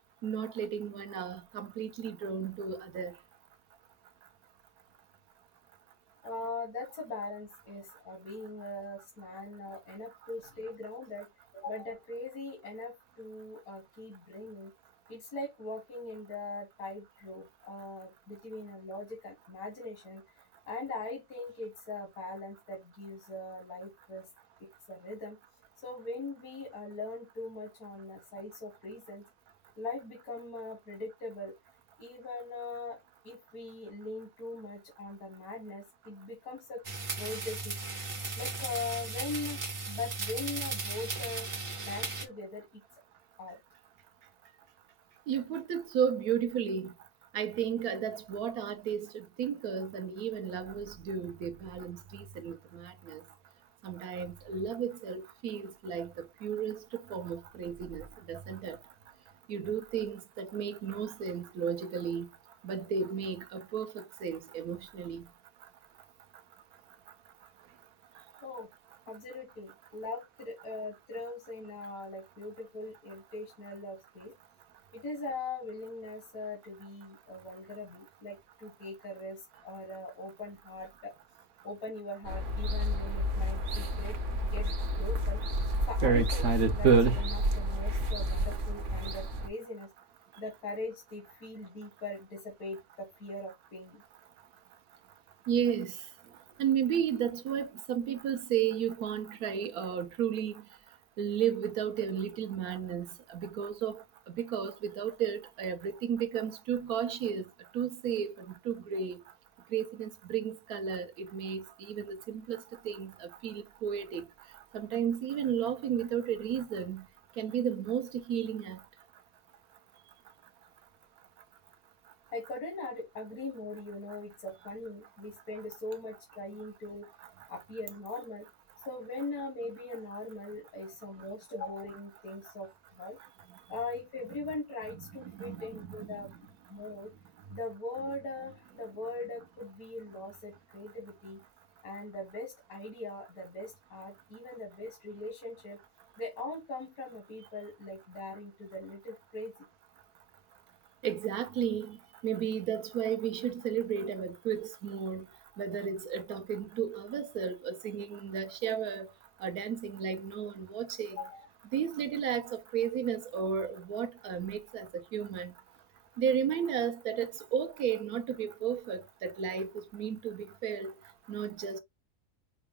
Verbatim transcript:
not letting one uh, completely drown to other. Uh, that's a balance is uh, being uh, snan uh, enough to stay grounded, but the crazy enough to uh, keep dreaming. It's like walking in the tightrope uh, between a logic and imagination, and I think it's a balance that gives uh, life its its a rhythm. So when we uh, learn too much on the sides of reasons, life become uh, predictable. Even uh, if we lean too much on the madness, it becomes a tragedy. Like uh, when, but when uh, both uh, match together, it's art. You put it so beautifully. I think uh, that's what artists, thinkers, and even lovers do. They balance reason with madness. Sometimes love itself feels like the purest form of craziness, doesn't it? You do things that make no sense logically, but they make a perfect sense emotionally. Oh, absolutely. Love thr- uh, thrives in a like beautiful irritational love space. It is a willingness uh, to be uh, vulnerable, like to take a risk or a open heart, open your heart, even when it might regret get broken. So Very I think excited that's bird. one of the most uh, wonderful kind of craziness, the courage to feel deeper, dissipate the fear of pain. Yes, and maybe that's why some people say you can't try or truly live without a little madness because of because without it everything becomes too cautious, too safe, and too gray. Craziness brings color. It makes even the simplest things uh, feel poetic. Sometimes even laughing without a reason can be the most healing act. I couldn't ad- agree more. You know, it's a funny. We spend so much trying to appear normal. So when uh, maybe a normal is the most boring things of all. Uh, if everyone tries to fit into the mold, the word uh, the world uh, could be lost at creativity, and the best idea, the best art, even the best relationship, they all come from a people like daring to the little crazy. Exactly. Maybe that's why we should celebrate our quirks more, whether it's uh, talking to ourselves, or singing in the shower, or dancing like no one watching. These little acts of craziness are what uh, makes us a human. They remind us that it's okay not to be perfect, that life is meant to be felt, not just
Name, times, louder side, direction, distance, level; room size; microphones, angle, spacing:
voice 1, 0.2-3.1 45.3-46.9 47.3-53.2 53.8-56.8 57.1-58.8 59.5-62.3 62.6-65.2 95.5-96.0 96.6-100.6 101.2-107.5 107.7-109.2 109.7-114.2 114.7-117.1 117.4-118.8 135.3-136.2 151.0-152.0 152.2-155.3 155.6-159.1 159.4-161.2 161.7-165.5 166.2-170.9 171.3-171.8, right 8 dB, 90° right, 1.3 m, -33 dB
voice 2, 6.2-11.3 11.5-14.7 15.1-24.3 24.6-25.4 25.8-29.3 29.8-31.6 32.0-33.0 33.2-36.8 37.2-37.8 38.4-41.5 41.9-42.8 43.4-43.6 68.4-68.7 69.1-74.4 74.9-81.2 81.6-84.2 84.4-85.4 85.9-89.9 90.4-94.0 122.3-127.1 127.5-128.5 128.9-133.2 133.7-136.3 136.7-137.1 137.5-141.4 141.8-145.8 146.2-149.5 161.1-161.5, left 2 dB, 85° left, 1.9 m, -41 dB
sound 1, 36.8-42.3, right 3 dB, 35° right, 0.5 m, -37 dB
sound 2, 82.2-89.5, right 2 dB, 60° right, 1.1 m, -28 dB
5.7 x 2.3 x 3.4 m
omnidirectional pair, 1.5 m